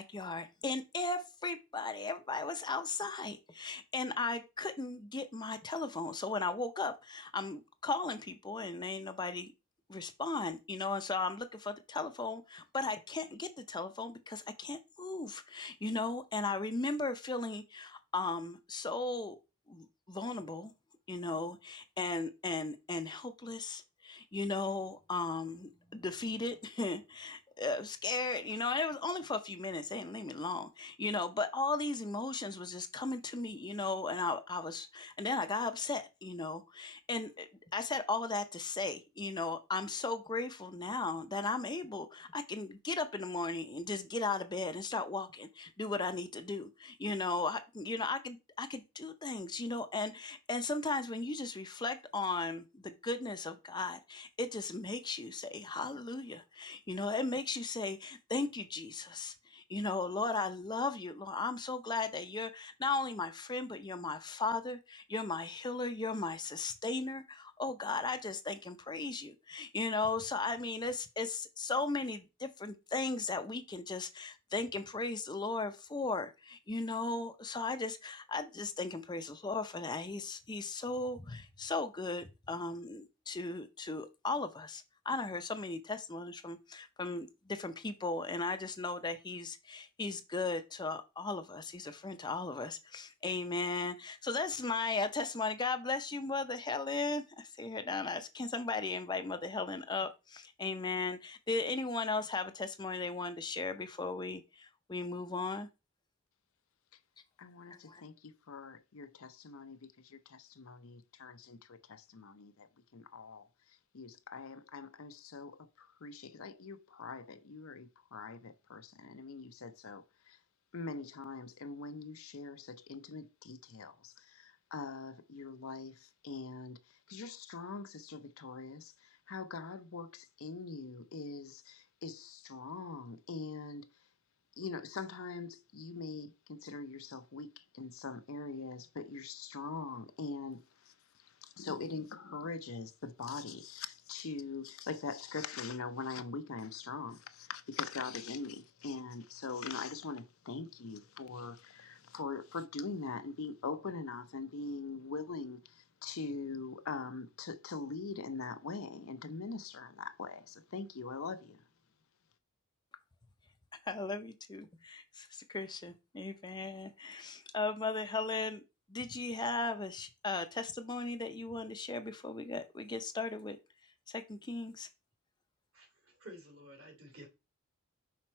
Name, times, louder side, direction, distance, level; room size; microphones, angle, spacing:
voice 1, 0.0-9.5 9.9-19.4 19.7-20.7 21.1-105.7 107.7-108.0 163.8-168.6 168.9-173.6 173.8-174.9, left 3 dB, 20° left, 0.5 m, -37 dB
voice 2, 107.4-112.7 112.9-113.4 113.9-115.6 116.0-120.0 120.7-124.1 124.7-125.9 126.2-126.8 127.1-128.9 129.3-133.9 134.6-140.6 141.6-155.6 156.0-161.6, left 4 dB, 85° left, 0.7 m, -42 dB
voice 3, 175.7-177.3, equal, 65° right, 2.8 m, -52 dB
6.0 x 4.1 x 4.4 m
head